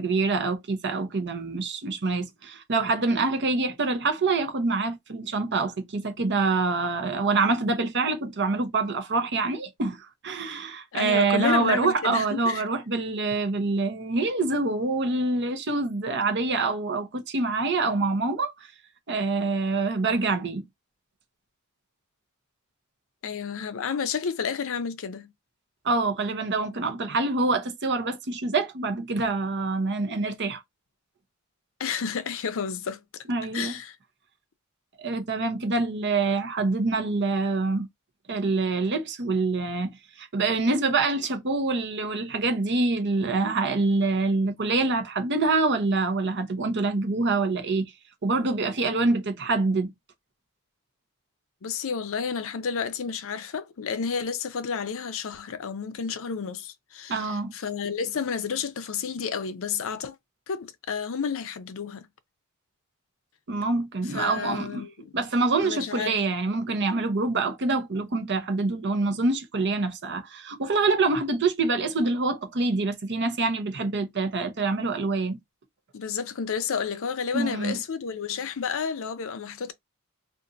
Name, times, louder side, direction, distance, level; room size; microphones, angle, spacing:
voice 1, 0.0-18.5 19.1-20.6 25.8-30.6 33.3-33.8 35.0-37.9 38.3-47.8 48.2-49.9 57.1-57.5 63.5-64.8 65.1-75.4 77.3-77.8, right 3 dB, 55° right, 0.8 m, -26 dB
voice 2, 10.9-12.6 23.2-25.3 31.8-33.0 33.5-34.0 51.6-60.2 60.5-62.1 64.0-65.1 65.6-66.1 75.9-79.7, left 6 dB, 65° left, 0.5 m, -31 dB
2.6 x 2.5 x 3.7 m
head